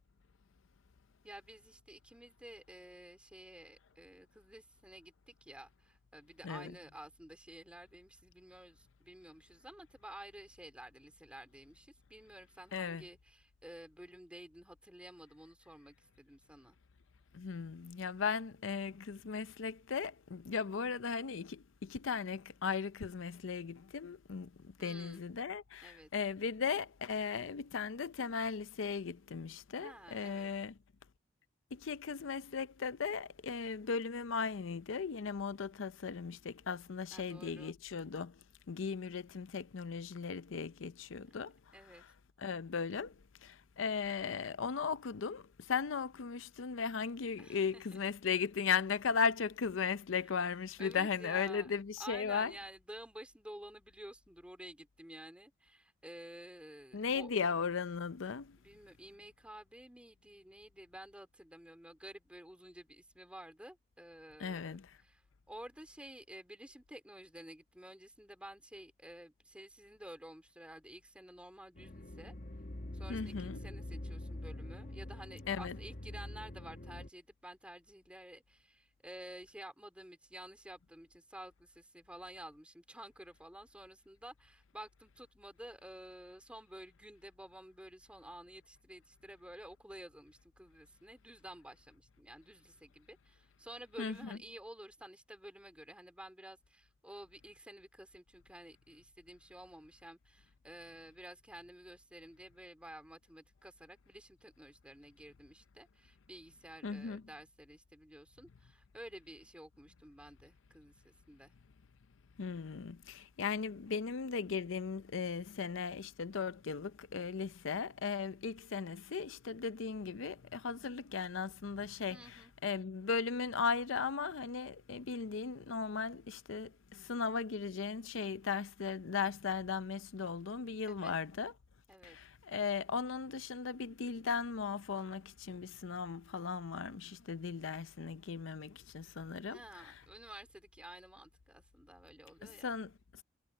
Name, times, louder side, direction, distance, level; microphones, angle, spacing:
voice 1, 1.2-16.8 24.8-25.2 25.8-26.1 29.8-30.5 37.1-37.8 41.7-42.0 47.4-48.0 50.8-51.7 52.0-57.3 58.6-72.3 72.9-111.5 122.1-122.5 130.8-131.2 131.9-132.2 139.5-142.7, right 1 dB, 5° right, 3.8 m, -52 dB
voice 2, 6.4-6.7 12.7-13.1 17.3-30.7 31.7-38.4 38.7-42.1 42.4-52.5 56.9-58.6 64.4-65.0 73.1-73.6 75.5-75.8 94.0-94.4 106.8-107.2 112.4-131.5 132.0-140.0 142.4-143.2, left 6 dB, 85° left, 0.5 m, -37 dB
sound 1, 71.7-77.1, left 1 dB, 45° left, 0.9 m, -45 dB
head